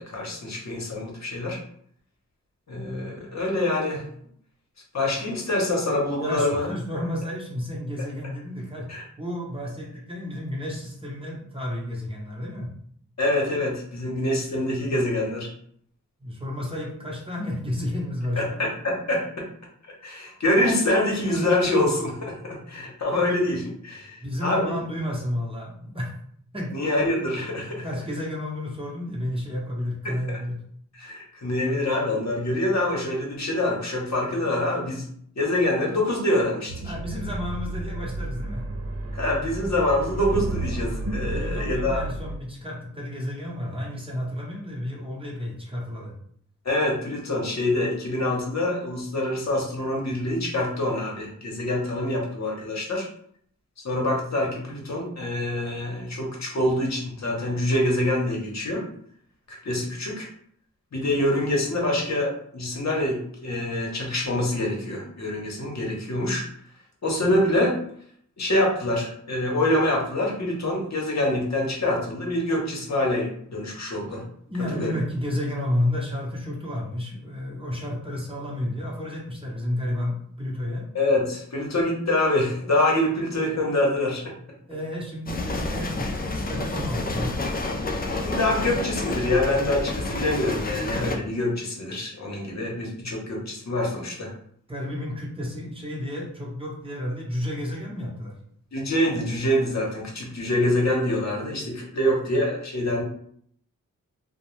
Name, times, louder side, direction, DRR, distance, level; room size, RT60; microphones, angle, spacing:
voice 1, 0.0-1.6 2.7-4.0 4.9-6.7 8.9-9.0 13.2-15.5 18.4-19.3 20.0-24.7 26.7-27.8 30.0-30.4 30.9-35.1 35.4-36.9 39.1-42.0 46.6-53.0 53.8-58.8 59.6-60.3 60.9-66.4 67.0-67.8 68.4-74.2 74.7-74.9 80.9-84.2 88.1-94.3 98.7-103.0, left 1 dB, 55° left, -2 dB, 0.9 m, -25 dB
voice 2, 6.2-8.9 9.2-12.7 16.2-18.6 24.2-26.1 26.5-26.7 27.8-30.6 36.8-38.6 41.3-46.1 74.5-80.9 84.7-87.4 94.7-98.4, left 1 dB, 15° right, -3 dB, 0.8 m, -31 dB
sound 1, 36.7-42.4, right 2 dB, 75° right, 0.8 m, -31 dB
sound 2, 85.3-91.2, left 2 dB, 30° left, 0.4 m, -29 dB
2.2 x 2.1 x 3.0 m, 0.63 s
cardioid pair, 55°, 33 cm